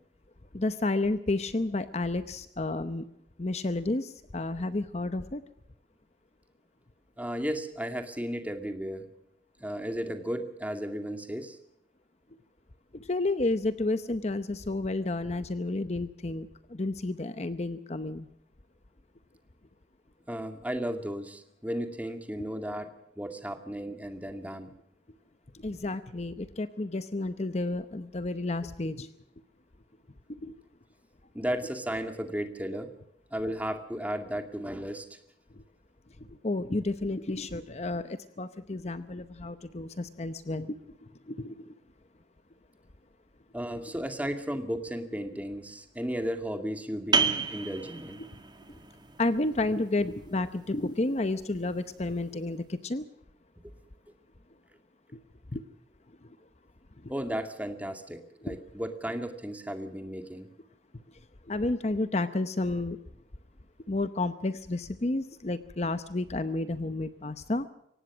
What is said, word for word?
The Silent Patient by Alex um, Michelides. Uh, have you heard of it? Uh, yes, I have seen it everywhere. Uh, is it a good as everyone says? It really is. The twists and turns are so well done. I genuinely didn't think, didn't see the ending coming. Uh, I love those. When you think you know that what's happening and then bam. Exactly. It kept me guessing until the the very last page. That's a sign of a great thriller. I will have to add that to my list. Oh, you definitely should. Uh, it's a perfect example of how to do suspense well. Uh, so, aside from books and paintings, any other hobbies you've been indulging in? I've been trying to get back into cooking. I used to love experimenting in the kitchen. Oh, that's fantastic. Like, what kind of things have you been making? I've been trying to tackle some more complex recipes. Like last week, I made a homemade pasta.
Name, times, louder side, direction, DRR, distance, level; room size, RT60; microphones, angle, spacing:
voice 1, 0.5-3.0 3.4-5.4 12.9-18.3 25.5-29.1 30.3-30.6 35.5-35.6 36.2-41.7 49.2-53.1 55.5-55.6 56.2-56.3 57.0-57.1 58.5-58.6 61.5-63.0 63.9-67.7, left 2 dB, 35° left, 12 dB, 0.8 m, -31 dB
voice 2, 7.2-9.1 9.6-11.6 20.3-24.7 31.3-32.9 33.3-35.2 43.5-48.2 53.6-53.7 57.1-60.5, equal, 10° right, 6 dB, 2.2 m, -34 dB
sound 1, 47.1-52.5, right 4 dB, 25° right, 2.0 m, -33 dB
24.0 x 18.5 x 6.2 m, 0.80 s
head